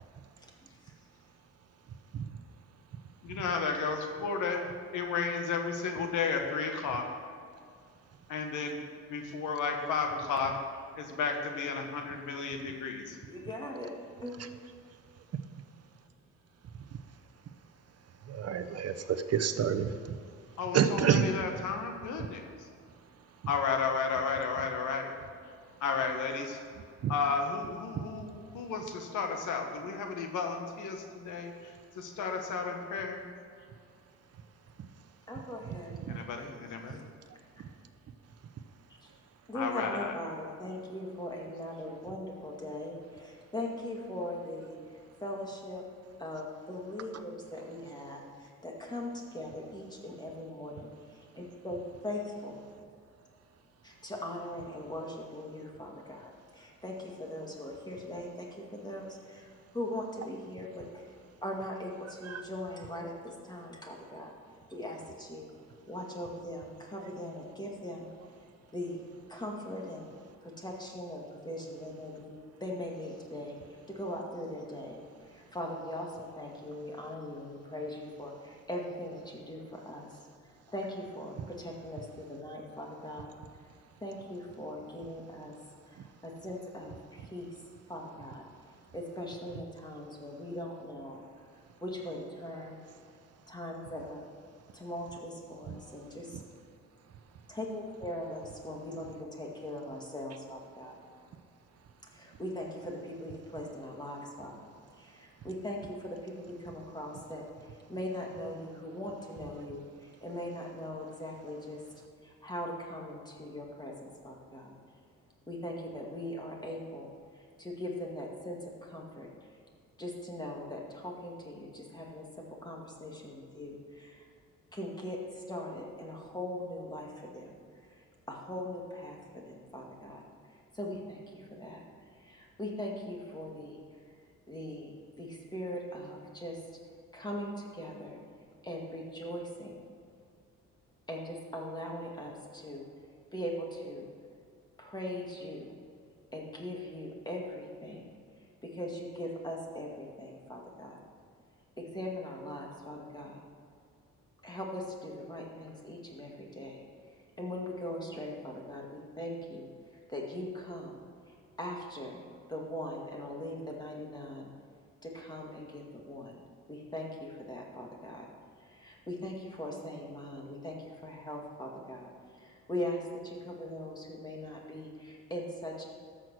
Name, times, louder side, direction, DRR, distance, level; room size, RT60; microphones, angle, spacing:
voice 1, 3.2-4.6 4.9-7.1 8.3-8.8 9.1-13.2 20.6-22.7 23.5-25.1 25.8-26.6 27.1-33.2 36.1-37.0 39.5-40.2, left 5 dB, 85° left, 4 dB, 1.6 m, -33 dB
voice 2, 13.3-13.9 14.2-14.3 35.3-36.0 36.9-37.0 39.0-39.1 39.5-44.8 45.2-45.8 46.2-48.2 48.6-52.6 53.8-61.1 61.4-64.3 64.7-65.5 65.9-68.1 68.7-69.0 69.3-70.1 70.4-72.3 72.6-73.6 73.9-75.0 75.2-80.1 80.7-83.3 84.0-85.6 85.9-87.5 87.9-88.4 88.9-91.2 91.8-92.8 93.5-94.3 94.7-96.4 97.5-101.0 102.1-104.6 105.0-107.4 107.7-111.8 112.2-114.8 115.5-119.5 120.0-124.3 124.7-127.5 127.8-130.2 130.7-131.8 132.1-133.8 134.5-136.6 137.1-138.2 138.6-139.8 141.1-142.8 143.3-144.1 144.8-145.8 146.3-148.0 148.6-151.0 151.8-153.4 154.4-156.8 157.4-159.7 160.1-164.5 165.0-166.4 166.7-168.3 168.6-175.9, left 1 dB, 15° left, -1 dB, 2.2 m, -40 dB
voice 3, 18.3-19.9 20.7-21.3 27.0-27.1 36.1-36.2 62.3-62.4, right 8 dB, 55° right, 10 dB, 0.8 m, -28 dB
13.5 x 6.3 x 6.3 m, 2.2 s
cardioid pair, 90°, 30 cm